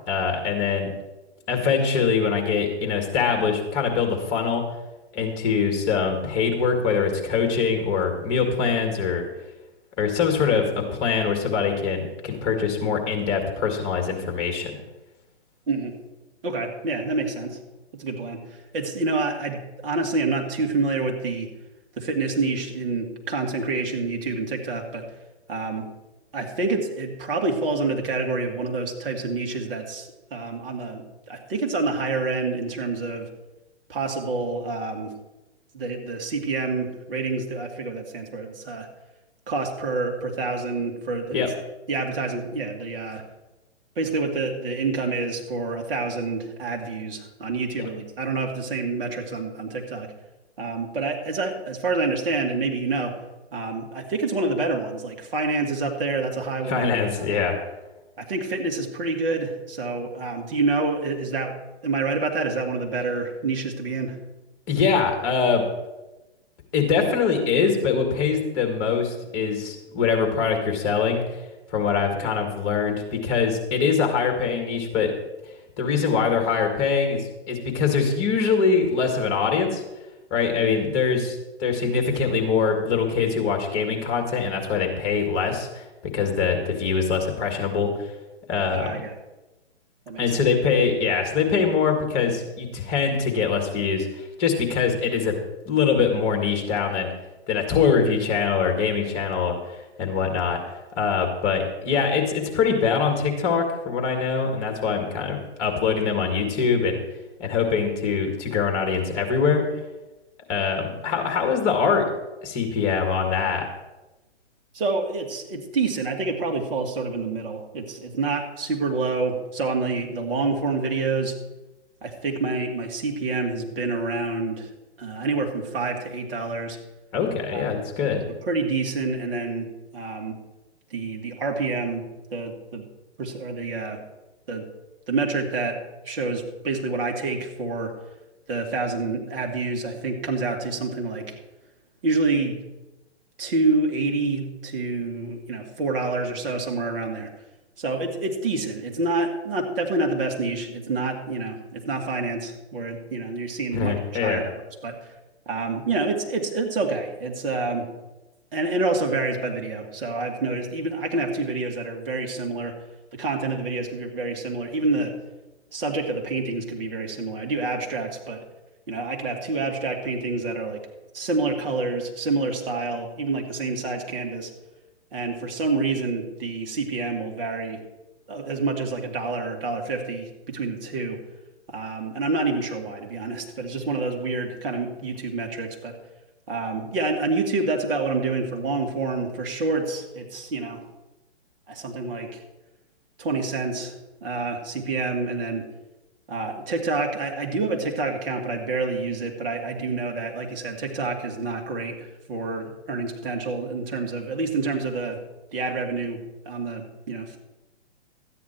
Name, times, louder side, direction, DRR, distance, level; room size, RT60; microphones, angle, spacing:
voice 1, 0.1-0.9 1.5-4.6 5.1-9.3 10.0-14.7 41.3-41.5 47.8-47.9 56.7-57.6 64.7-65.6 66.7-71.2 71.7-75.1 75.8-79.8 80.3-85.8 86.1-88.1 88.5-89.0 90.2-95.4 95.7-97.1 97.5-99.6 100.0-107.0 107.4-109.6 110.5-112.0 112.4-113.6 127.1-128.2 153.7-154.4, left 6 dB, 30° left, 3 dB, 2.1 m, -23 dB
voice 2, 15.7-16.0 16.4-17.6 17.9-21.5 22.0-25.1 25.5-25.9 26.3-33.3 33.9-35.2 35.7-38.9 39.5-41.4 41.9-43.2 44.0-50.1 50.6-53.1 53.5-57.4 58.2-61.5 61.8-64.2 72.1-72.2 80.9-81.0 88.7-89.1 90.1-90.4 101.9-102.0 114.7-121.3 122.0-124.7 125.0-126.8 127.5-127.6 128.5-129.7 129.9-130.4 130.9-132.1 132.3-132.9 133.2-134.0 134.5-134.7 135.1-135.8 136.1-137.9 138.5-141.3 142.0-142.6 143.4-147.3 147.8-154.4 154.8-155.0 155.5-157.9 158.5-162.7 163.1-165.1 165.7-168.4 168.9-170.8 171.1-174.5 175.1-177.8 178.3-181.2 181.7-185.9 186.5-190.8 191.7-192.4 193.2-193.9 194.2-195.7 196.3-205.2 205.5-207.4, right 3 dB, 50° right, 1 dB, 2.1 m, -27 dB
13.0 x 9.3 x 4.5 m, 1.1 s
figure-of-eight pair, 135°, 35 cm